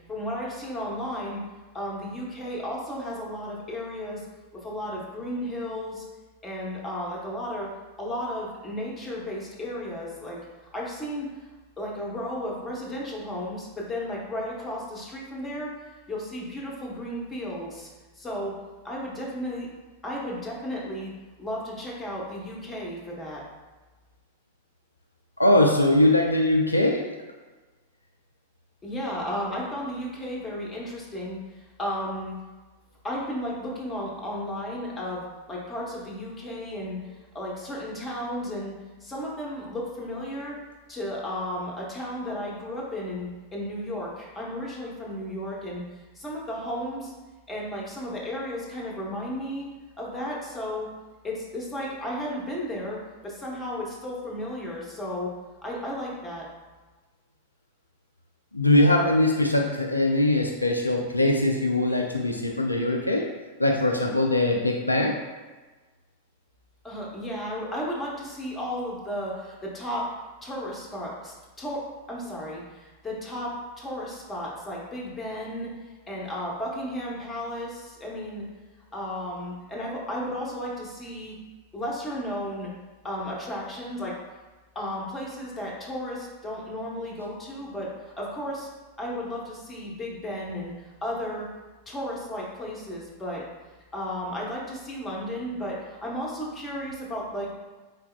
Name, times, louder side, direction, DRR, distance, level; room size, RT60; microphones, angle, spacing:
voice 1, 0.1-1.4 1.7-4.2 4.6-6.0 6.4-7.7 8.0-10.4 10.7-11.3 11.8-15.7 16.1-17.9 18.1-18.5 18.8-19.7 20.0-21.1 21.4-23.4 28.8-31.4 31.8-32.3 33.0-37.0 37.3-38.7 39.0-40.6 40.9-45.8 46.1-47.1 47.5-49.7 50.0-50.9 51.2-53.0 53.2-55.3 55.6-56.4 66.8-70.1 70.4-71.8 72.1-73.5 73.8-75.7 76.1-78.4 78.9-81.4 81.7-82.7 83.0-84.1 84.7-88.7 89.0-90.7 91.0-91.5 91.9-93.4 93.9-97.6, equal, 15° left, -4 dB, 0.9 m, -34 dB
voice 2, 25.4-27.2 58.5-63.3 63.6-65.2, left 1 dB, 85° left, 1 dB, 0.3 m, -21 dB
3.9 x 3.3 x 2.2 m, 1.3 s
figure-of-eight pair, 90°, 0 cm